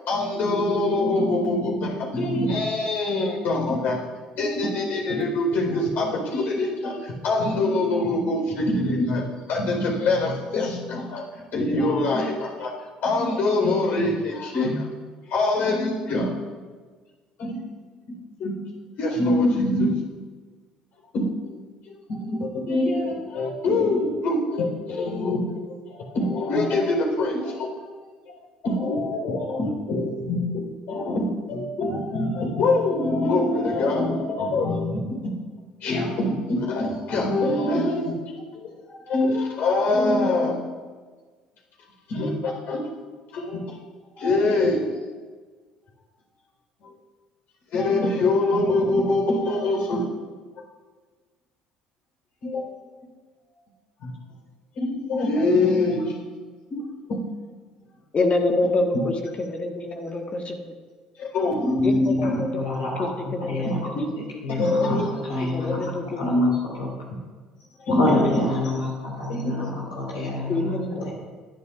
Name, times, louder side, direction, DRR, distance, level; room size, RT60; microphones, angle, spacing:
voice 1, 0.1-4.0 4.3-11.2 11.5-12.7 13.0-14.9 15.3-16.3 17.4-17.6 18.4-18.6 19.0-19.9 21.1-21.5 21.9-25.4 25.9-27.8 28.6-35.3 35.8-40.5 42.1-42.9 43.3-43.8 44.2-45.0 46.8-46.9 47.7-50.1 52.4-52.8 54.0-54.1 54.8-56.2 56.7-56.8 57.1-57.2 61.2-62.4 63.6-63.8 64.6-65.2 66.2-66.5 67.8-68.5 69.3-69.7, left 2 dB, 55° left, 0 dB, 4.2 m, -24 dB
voice 2, 58.1-60.7 61.8-63.9 65.4-66.4 68.1-68.4 70.5-71.1, left 2 dB, 35° left, 3 dB, 1.6 m, -27 dB
voice 3, 62.6-63.8 64.4-65.0 65.3-65.8 66.2-66.5 66.8-66.9 67.9-70.8 71.0-71.1, left 2 dB, 80° left, -4 dB, 4.5 m, -28 dB
21.0 x 11.0 x 2.5 m, 1.5 s
figure-of-eight pair, 55°, 4 cm